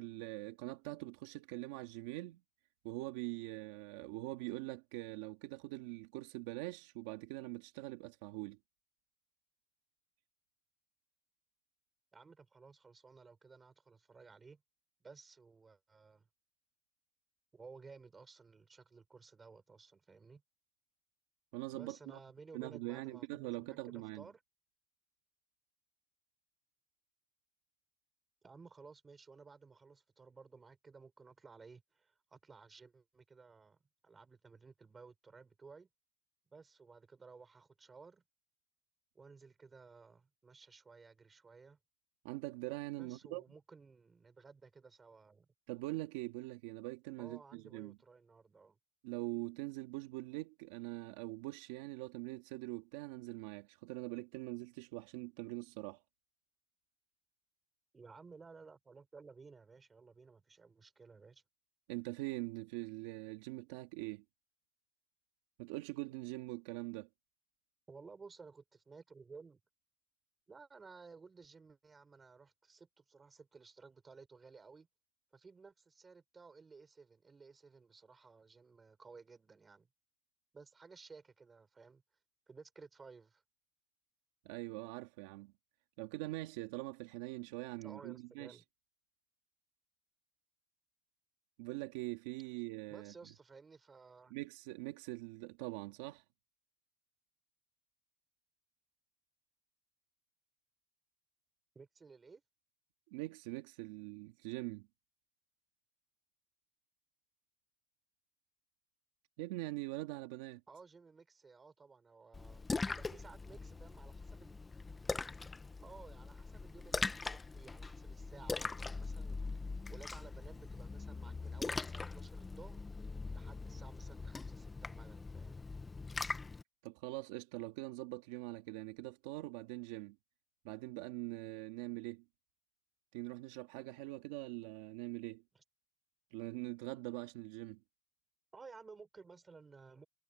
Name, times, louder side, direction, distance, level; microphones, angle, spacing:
voice 1, 0.0-2.4 2.8-8.6 21.5-22.2 22.5-24.3 42.2-43.4 45.7-48.0 49.0-56.0 61.9-64.2 65.6-67.1 84.4-85.5 86.0-88.6 91.6-93.1 94.3-96.2 103.1-104.9 109.4-110.6 126.8-130.2 130.6-132.2 133.1-135.4 136.3-137.8, right 20 dB, 65° right, 1.8 m, -43 dB
voice 2, 12.1-14.6 15.0-16.3 17.5-20.4 21.7-24.4 28.4-35.9 36.5-38.2 39.2-41.8 43.0-45.5 47.2-48.8 57.9-61.4 67.9-69.6 70.5-74.9 75.3-79.9 80.5-82.0 82.5-83.4 87.8-88.6 92.9-94.4 101.7-102.4 110.7-114.6 115.8-122.9 123.3-125.6 135.5-135.6 138.5-140.1, right 4 dB, 10° right, 5.3 m, -57 dB
Splash splatter, 112.3-126.6, left 3 dB, 10° left, 0.8 m, -42 dB
cardioid pair, 175°, 0 cm